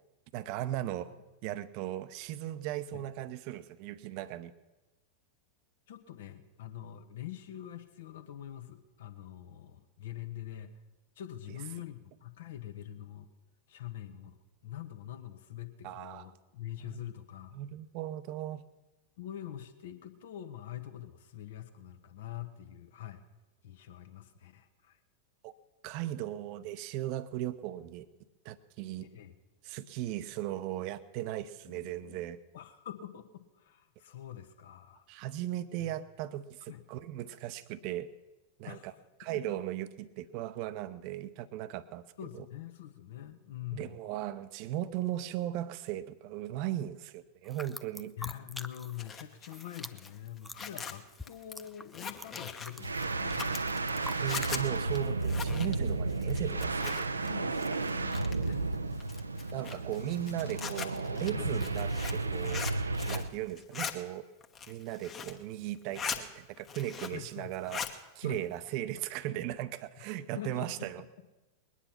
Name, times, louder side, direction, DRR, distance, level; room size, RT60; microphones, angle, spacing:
voice 1, 0.3-1.1 1.4-4.5 15.8-16.2 16.8-17.0 17.5-18.6 25.4-25.5 25.8-28.1 28.4-29.1 29.6-32.4 35.1-38.1 38.6-38.9 39.2-42.0 42.4-42.5 43.7-48.1 53.9-57.4 58.4-58.5 59.5-62.6 63.1-64.2 64.7-67.8 68.2-71.0, right 13 dB, 45° right, 13 dB, 0.7 m, -37 dB
voice 2, 5.9-10.7 11.2-13.3 13.7-17.6 19.2-23.2 23.6-25.0 29.0-29.3 31.7-32.3 32.5-35.1 35.8-36.0 36.7-36.8 38.6-39.4 42.2-44.0 48.2-53.7 57.2-58.2 58.4-58.8 59.5-59.8 61.3-61.5 67.1-67.5 68.2-68.4 70.0-70.1 70.3-71.0, left 11 dB, 55° left, 9 dB, 1.2 m, -45 dB
sound 1, 47.4-49.1 49.4-54.5, left 2 dB, 5° left, 0.5 m, -46 dB
Zipper (clothing), 48.7-57.3 57.6-58.5 59.0-63.3 63.6-63.9 64.4-65.4 65.7-66.2 66.6-67.3 67.5-68.0, left 6 dB, 25° left, 1.2 m, -41 dB
sound 2, 52.8-63.3, right 3 dB, 80° right, 0.5 m, -33 dB
21.0 x 10.0 x 5.8 m, 1.1 s
figure-of-eight pair, 90°, 0 cm